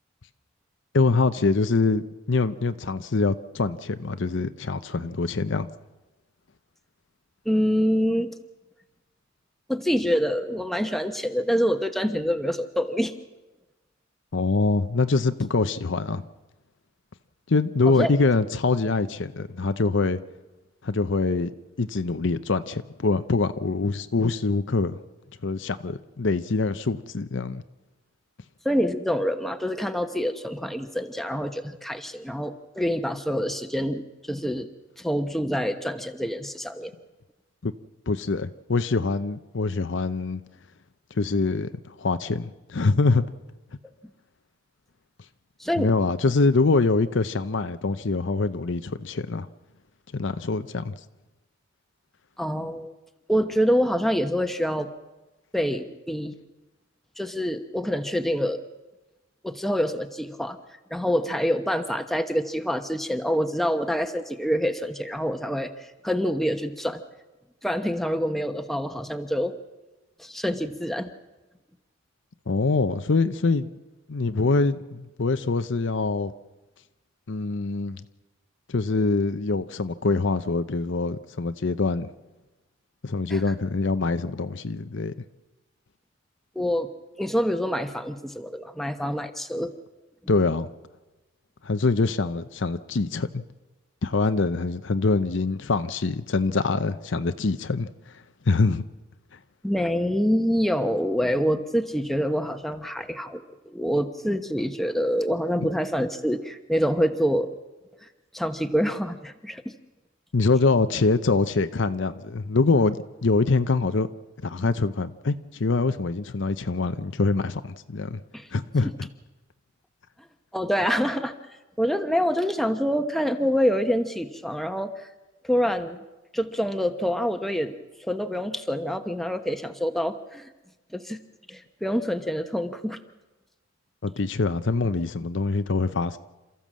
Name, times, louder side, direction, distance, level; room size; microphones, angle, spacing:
voice 1, 0.9-5.7 14.3-16.2 17.5-20.2 20.8-21.5 21.8-25.0 25.4-27.6 37.6-37.7 38.1-40.4 41.1-43.3 45.8-49.5 50.1-51.0 72.5-73.7 74.1-76.3 77.3-78.0 78.7-82.1 83.0-85.1 90.3-90.7 91.6-93.4 94.0-97.9 98.5-98.8 110.3-114.1 114.4-118.2 118.5-118.9 134.0-136.2, left 3 dB, 65° left, 0.7 m, -24 dB
voice 2, 7.4-8.3 9.7-13.1 17.9-18.1 28.6-34.7 35.0-36.9 45.6-45.9 52.4-52.9 53.3-54.9 55.5-56.3 57.2-58.6 59.4-60.6 60.9-67.0 67.6-69.5 70.2-71.1 83.3-83.4 86.5-86.9 87.2-89.7 99.6-107.5 108.0-108.1 108.3-109.7 118.3-118.5 118.8-118.9 120.5-121.3 121.8-125.1 125.4-126.0 126.3-130.5 130.9-131.2 131.5-133.0, equal, ahead, 1.0 m, -26 dB
28.0 x 14.0 x 7.5 m
head